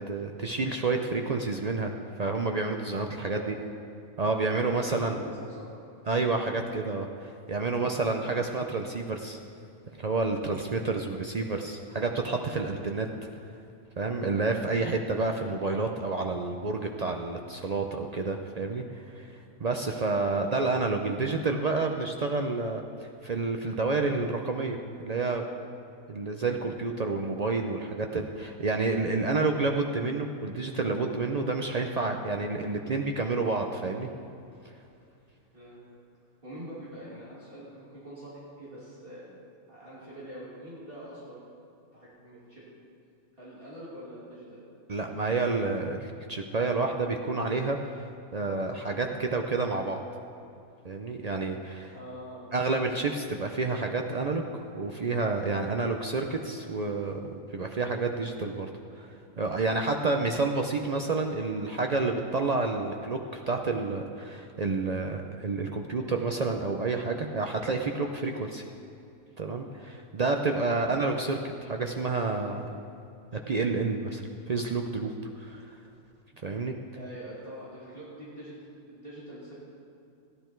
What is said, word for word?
ت- تشيل شوية فريكونسيز منها، فهم بيعملوا ديزاينات الحاجات دي. اه بيعملوا مثلا، ايوه حاجات كده اه. يعملوا مثلا حاجه اسمها ترانسيفرز، اللي هو الترانسميترز والريسيفرز، حاجات بتتحط في الانترنت، فاهم؟ اللي هي في اي حته بقى في الموبايلات او على البرج بتاع الاتصالات او كده، فاهمني؟ بس فده الانالوج. الديجيتال بقى بنشتغل آه، في ال- في الدوائر الرقميه، اللي هي اللي زي الكمبيوتر والموبايل والحاجات ال... يعني ال- الانالوج لابد منه والديجيتال لابد منه، ده مش هينفع يعني، ال- الاتنين بيكملوا بعض، فاهمني؟ مم. ومين بقى بيبقى، يعني عندي سؤال ممكن يكون سطحي بس آه، انا في بالي قوي، مين ده اصلا بحجم الشيب؟ هل الانالوج ولا الديجيتال؟ لا، ما هي ال- الشيباية الواحدة بيكون عليها آه، حاجات كده وكده مع بعض، فاهمني يعني؟ اه. اغلب الشيبس تبقى فيها حاجات انالوج، وفيها يعني انالوج سيركتس، وبيبقى فيها حاجات ديجيتال برضه. آه، يعني حتى مثال بسيط، مثلا الحاجة اللي بتطلع الكلوك بتاعت ال ال ال الكمبيوتر مثلا او اي حاجة، يعني هتلاقي فيه كلوك فريكونسي، تمام؟ ده بتبقى انالوج سيركت، حاجة اسمها بي ال ال مثلا، فيز لوكد لوب، فاهمني؟ ايوه طبعا الكلوك دي الديجيتال الديجيتال سيركت.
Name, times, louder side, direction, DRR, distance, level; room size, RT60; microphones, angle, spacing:
voice 1, 0.0-1.9 2.2-3.5 4.2-5.2 6.1-9.4 10.0-13.1 14.0-19.3 19.6-25.5 26.1-34.1 44.9-50.0 50.8-51.9 52.5-54.4 54.7-58.7 59.0-59.1 59.4-68.6 69.4-72.7 73.3-75.1 75.4-75.8 76.4-76.7, right 3 dB, 60° right, 3 dB, 0.4 m, -29 dB
voice 2, 4.7-5.7 14.7-14.9 20.1-20.5 32.8-32.9 35.5-35.8 36.4-41.4 41.9-42.6 43.4-44.6 49.1-49.2 51.9-52.5 70.7-71.0 76.9-78.6 78.9-79.5, right 1 dB, 40° right, -9 dB, 2.9 m, -44 dB
14.5 x 10.5 x 4.5 m, 2.5 s
omnidirectional pair, 1.5 m